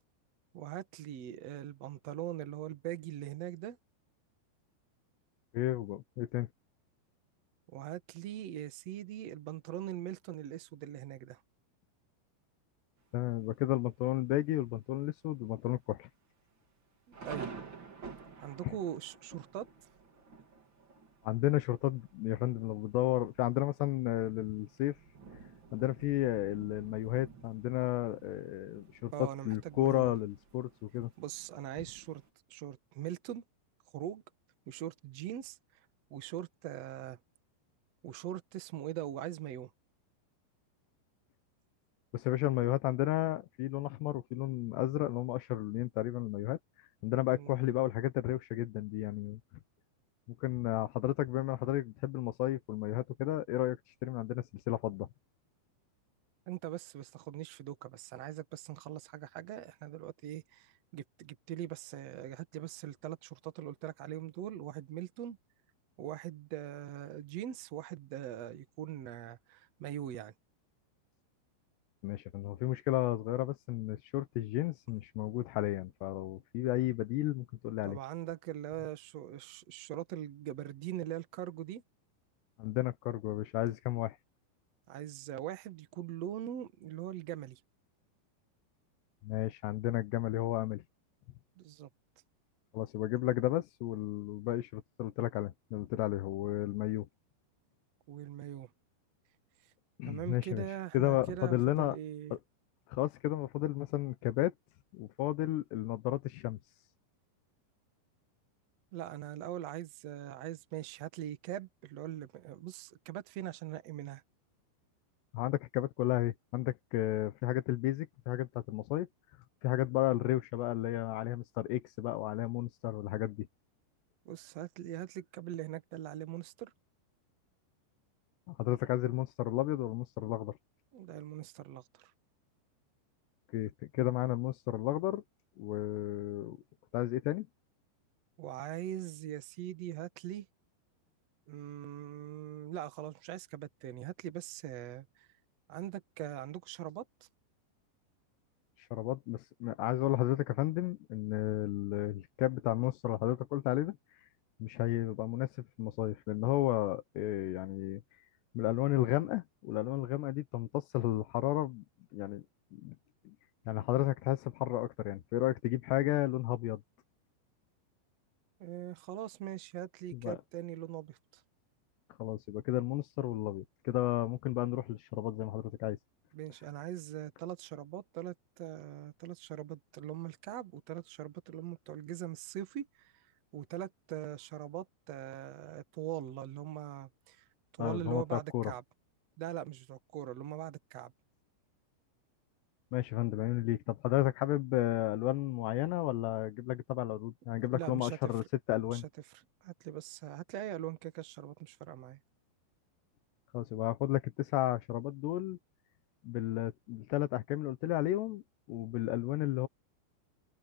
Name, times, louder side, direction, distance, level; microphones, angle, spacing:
voice 1, 0.5-3.8 7.7-11.4 17.1-17.5 18.4-19.7 29.1-30.1 31.2-32.2 32.5-33.4 33.9-34.2 34.7-35.6 36.1-37.2 38.0-39.7 47.3-47.5 56.5-65.4 66.0-70.3 77.8-81.8 84.9-87.6 91.6-91.9 98.1-98.7 100.0-102.3 108.9-114.2 124.2-126.7 130.9-132.1 138.4-140.5 141.5-145.3 145.7-147.0 168.6-171.4 176.3-183.1 183.5-187.4 187.8-188.8 189.4-191.1 197.7-198.3 198.9-199.0 199.6-202.2, right 12 dB, 90° right, 1.4 m, -41 dB
voice 2, 5.5-6.5 13.1-16.1 21.2-24.9 25.7-31.1 42.1-46.6 47.0-49.4 50.4-55.1 72.0-78.0 82.6-84.2 89.2-90.8 92.7-97.1 100.0-100.6 100.9-102.0 102.9-104.5 104.9-106.6 115.3-119.1 119.6-123.5 128.5-130.6 133.5-135.2 135.6-136.6 136.9-137.5 148.9-154.0 154.6-155.5 155.8-158.0 158.5-161.8 162.1-162.4 162.7-163.0 163.3-163.4 163.7-166.8 170.1-170.4 172.2-176.0 187.8-188.7 192.9-199.0 203.5-205.6 206.2-208.4 208.7-209.7, left 16 dB, 75° left, 3.0 m, -32 dB
Thunder, 13.0-13.5 14.1-14.2 14.5-14.9 15.2-15.3 16.0-32.3, right 5 dB, 35° right, 2.5 m, -52 dB
omnidirectional pair, 5.2 m